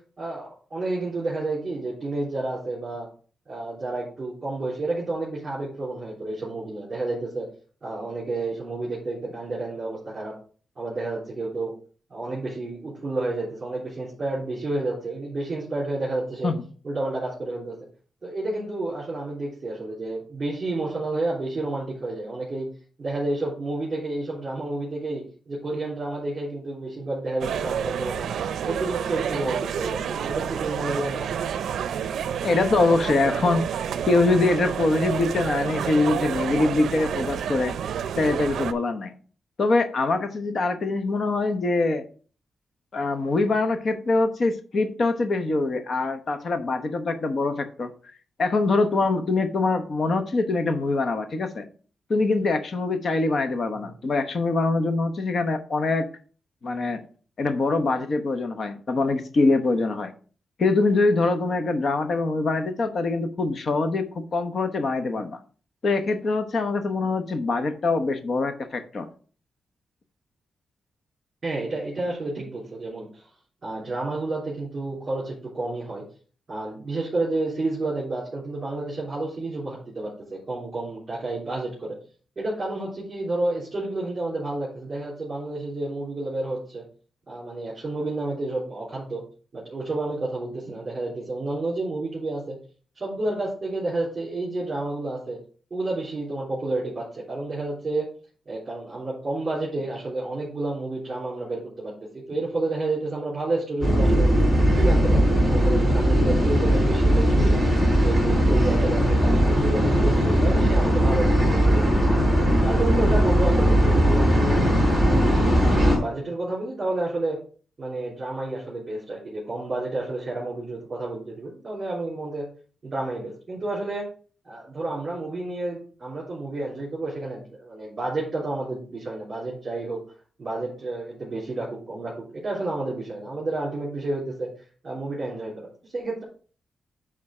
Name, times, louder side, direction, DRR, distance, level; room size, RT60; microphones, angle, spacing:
voice 1, 0.2-3.1 3.4-7.5 7.8-10.4 10.7-11.7 12.1-16.5 16.8-17.7 18.2-22.7 23.0-28.3 28.6-31.2 53.7-53.9 71.4-73.3 73.6-76.0 76.5-82.0 82.3-86.8 87.3-89.2 89.5-92.6 92.9-95.4 95.7-98.1 98.4-104.3 104.7-107.6 108.0-112.1 112.6-114.6 115.0-115.2 115.7-117.4 117.8-122.5 122.8-124.0 124.4-130.0 130.4-134.5 134.8-136.2, right 2 dB, 30° right, -7 dB, 3.4 m, -30 dB
sound 1, 27.4-38.7, right 8 dB, 90° right, 0.5 m, -29 dB
voice 2, 32.4-33.7 34.1-37.7 38.2-39.1 39.6-42.0 42.9-47.9 48.4-51.7 52.1-56.1 56.6-57.0 57.4-60.1 60.6-65.4 65.8-69.1, left 3 dB, 45° left, 8 dB, 0.9 m, -24 dB
sound 2, 103.8-116.0, equal, ahead, 4.5 m, -19 dB
9.8 x 3.7 x 4.8 m, 0.42 s
wide cardioid pair, 145°, 0 cm